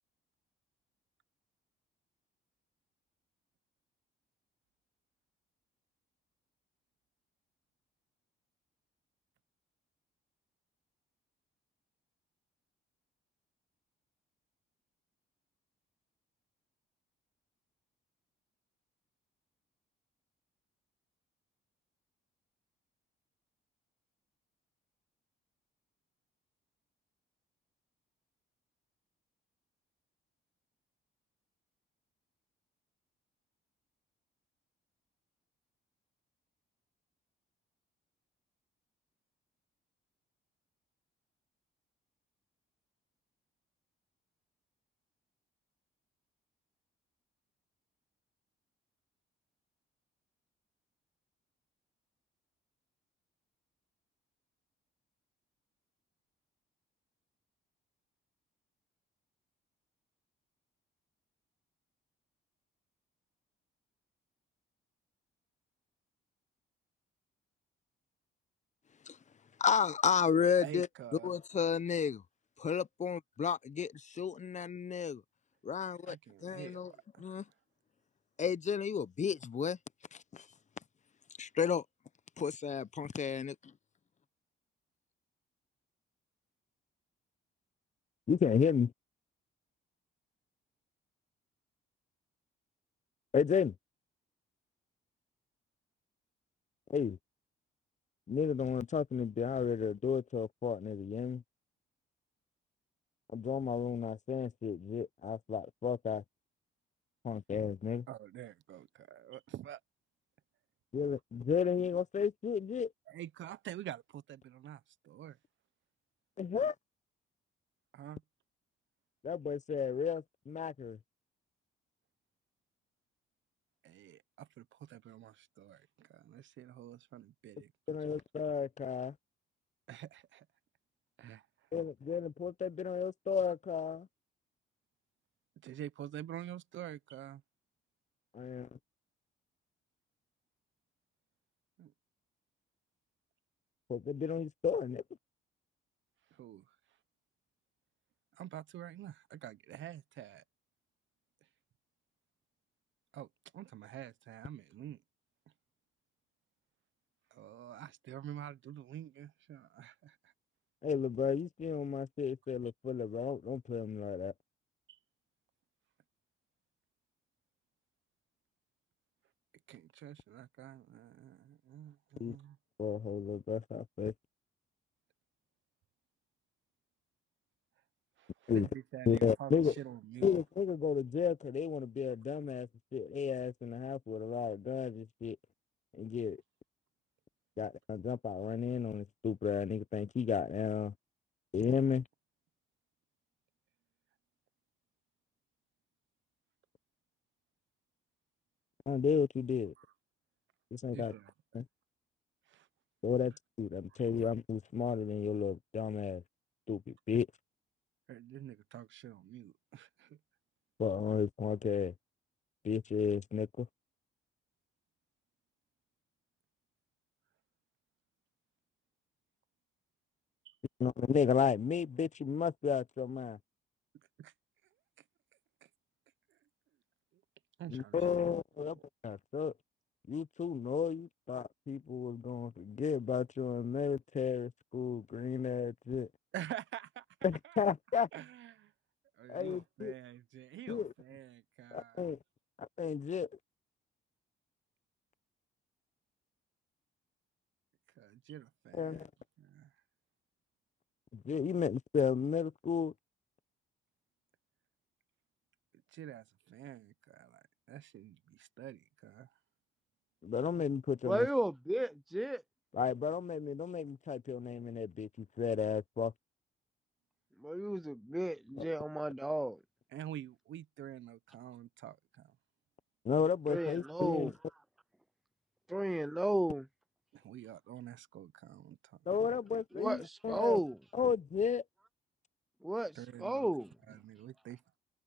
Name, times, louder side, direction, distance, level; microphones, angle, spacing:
voice 1, 69.6-70.9 71.1-72.2 72.6-75.2 75.6-76.2 76.4-76.9 77.2-77.4 78.4-79.8 80.1-80.4 81.4-81.8 82.4-83.6 88.3-88.9 93.3-93.7 96.9-97.2 98.3-101.4 103.3-106.2 107.2-108.1 110.9-112.9 116.4-116.7 119.2-121.0 127.9-129.1 131.7-134.1 138.3-138.7 143.9-145.0 160.8-164.3 172.2-172.4 172.8-174.1 178.5-178.7 179.1-179.7 180.2-185.4 185.9-186.4 187.6-190.9 191.5-192.0 198.9-199.7 200.7-201.1 201.5-201.6 203.0-206.2 206.7-207.3 210.8-211.9 212.6-213.7 220.8-223.4 227.7-228.8 229.0-229.5 230.1-236.1 237.2-238.1 239.3-239.9 240.7-240.9 241.7-242.2 242.6-243.3 248.8-249.1 251.1-252.9 260.2-261.3 262.7-265.1 265.4-266.1 268.6-268.7 273.0-274.3 279.1-280.6 280.9-281.6, left 7 dB, 35° left, 0.8 m, -33 dB
voice 2, 70.6-71.3 76.0-77.0 77.3-77.4 108.1-109.8 113.1-115.4 117.9-118.2 123.8-127.7 128.0-128.1 129.9-130.5 131.2-131.4 135.6-137.4 141.8-141.9 146.3-146.6 148.4-150.4 153.1-153.3 153.5-155.0 157.3-160.2 164.9-165.0 169.7-172.6 178.2-180.3 199.8-199.9 200.9-201.3 202.5-202.7 204.2-204.3 208.1-210.2 220.4-220.5 224.2-224.3 225.6-225.7 227.6-227.9 228.6-228.8 236.3-237.0 237.4-237.6 238.1-238.7 239.2-242.0 248.0-249.0 249.4-249.7 255.9-259.3 269.9-272.4 277.1-279.0 282.9-283.5 283.9-284.8, right 12 dB, 70° right, 1.0 m, -47 dB
voice 3, 261.1-262.4 267.4-269.6 273.5-274.3 275.7-276.7 279.7-280.8 282.6-283.7, right 1 dB, ahead, 0.5 m, -34 dB
cardioid pair, 90°, 20 cm